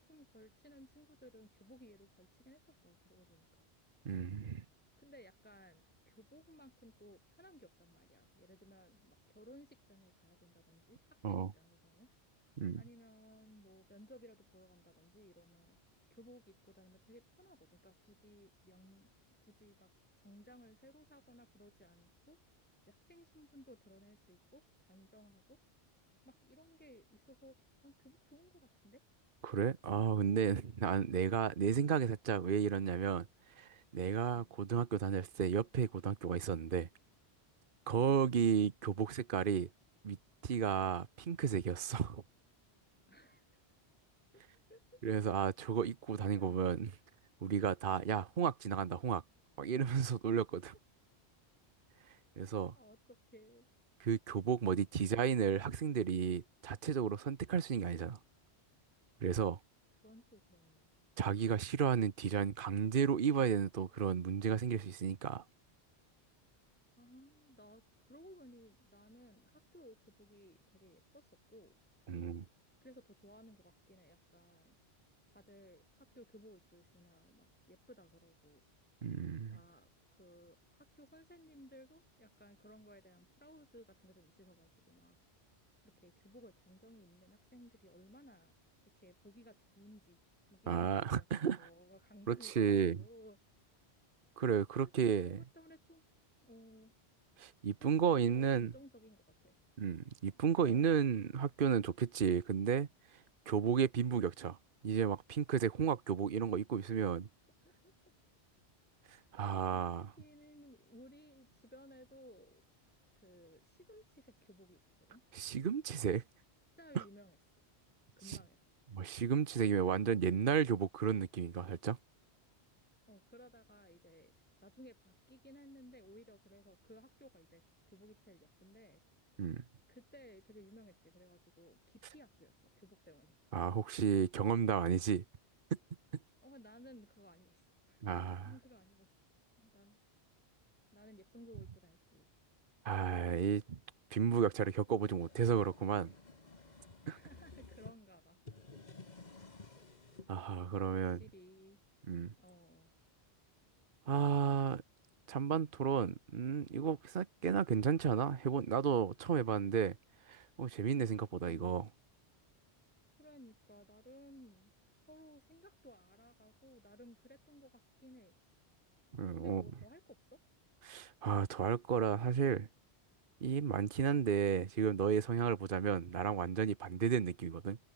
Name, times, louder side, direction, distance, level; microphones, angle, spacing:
voice 1, 0.0-3.7 5.0-12.1 12.5-15.8 16.1-19.1 19.4-22.4 22.8-25.6 26.2-29.0 34.3-34.5 43.1-43.6 44.3-44.4 44.7-45.0 46.3-46.7 52.7-53.7 60.0-61.0 67.0-71.8 72.8-74.7 75.3-78.6 79.5-85.2 85.8-88.5 88.9-90.2 90.5-93.4 94.3-94.4 94.8-96.0 96.4-96.9 97.8-99.6 100.6-101.0 106.9-107.2 107.6-107.9 109.2-112.6 113.1-115.2 116.1-116.2 116.8-117.4 118.2-118.6 119.4-119.6 123.1-129.0 129.3-129.6 129.9-133.3 136.4-138.0 138.4-139.1 139.6-140.0 140.9-142.3 147.1-148.4 151.0-151.8 152.4-152.9 161.4-161.7 163.2-164.7 165.1-168.6 169.4-170.4, equal, 10° left, 5.2 m, -59 dB
voice 2, 4.0-4.6 11.2-11.5 12.6-12.8 29.4-33.3 33.6-36.9 37.9-39.7 40.0-40.2 40.4-42.2 45.0-46.9 47.4-49.2 49.6-50.7 52.4-52.7 54.0-58.2 59.2-59.6 61.2-65.4 72.1-72.4 79.0-79.6 90.7-91.7 92.3-93.0 94.4-95.4 97.4-98.7 99.8-102.9 103.5-104.6 104.8-107.3 109.3-110.1 115.3-116.2 116.9-117.0 118.3-118.4 118.9-122.0 129.4-129.6 133.5-135.2 138.0-138.5 142.8-143.8 144.1-146.1 147.1-147.2 150.3-151.2 152.1-152.3 154.1-154.8 155.3-160.0 160.3-161.9 169.1-169.6 170.8-172.7 173.4-177.8, right 7 dB, 55° right, 1.1 m, -33 dB
sound 1, 144.9-148.0 148.4-150.3, left 3 dB, 40° left, 1.9 m, -54 dB
omnidirectional pair, 1.1 m